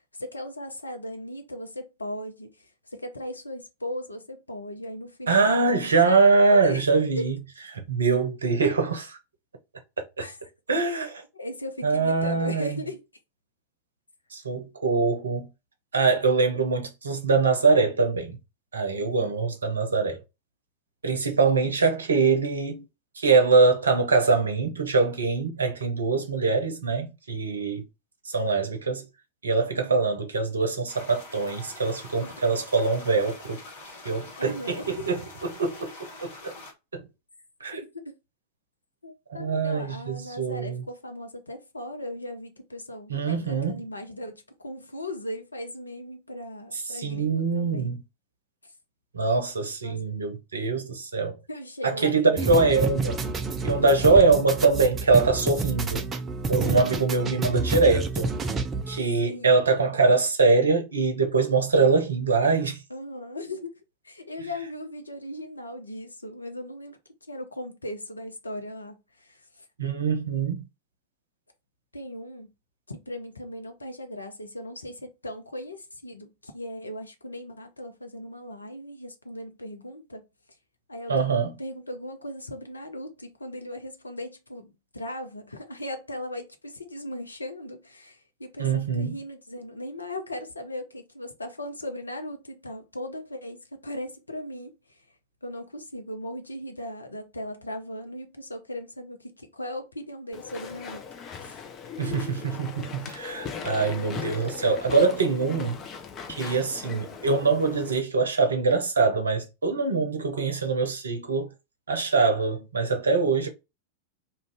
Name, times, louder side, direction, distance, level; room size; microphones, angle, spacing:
voice 1, 0.2-6.2 6.5-6.8 7.2-7.3 10.2-10.4 10.9-11.0 11.3-13.0 19.0-19.3 21.4-21.8 29.7-30.0 32.2-32.4 34.4-35.1 37.7-37.9 39.0-47.9 49.8-50.0 51.5-52.6 56.7-57.1 59.2-59.5 62.9-63.7 64.0-67.0 67.3-69.5 71.9-72.5 72.9-80.2 80.9-94.7 95.4-101.1 101.4-101.6 103.0-103.1, left 1 dB, 80° left, 0.5 m, -38 dB
voice 2, 5.3-7.4 7.7-9.2 10.2-10.3 10.7-11.2 11.8-12.8 14.3-15.5 15.9-18.4 18.7-20.2 21.0-22.8 23.2-27.8 28.3-29.1 29.4-33.6 34.0-35.2 35.5-36.5 36.9-37.0 37.6-37.8 39.4-40.8 43.1-43.8 46.7-48.0 49.1-51.4 51.8-53.2 53.6-56.1 56.5-58.3 58.9-62.8 69.8-70.6 81.1-81.6 88.6-89.1 102.0-105.8 106.3-111.5 111.9-113.5, right 4 dB, 75° right, 0.7 m, -23 dB
sound 1, 30.9-36.7, left 2 dB, 55° left, 1.0 m, -45 dB
sound 2, 52.4-59.0, right 3 dB, 20° right, 0.4 m, -29 dB
Walk footsteps / Chatter / Squeak, 100.3-108.0, left 6 dB, 30° left, 0.5 m, -38 dB
2.5 x 2.3 x 3.3 m
figure-of-eight pair, 90°, 0 cm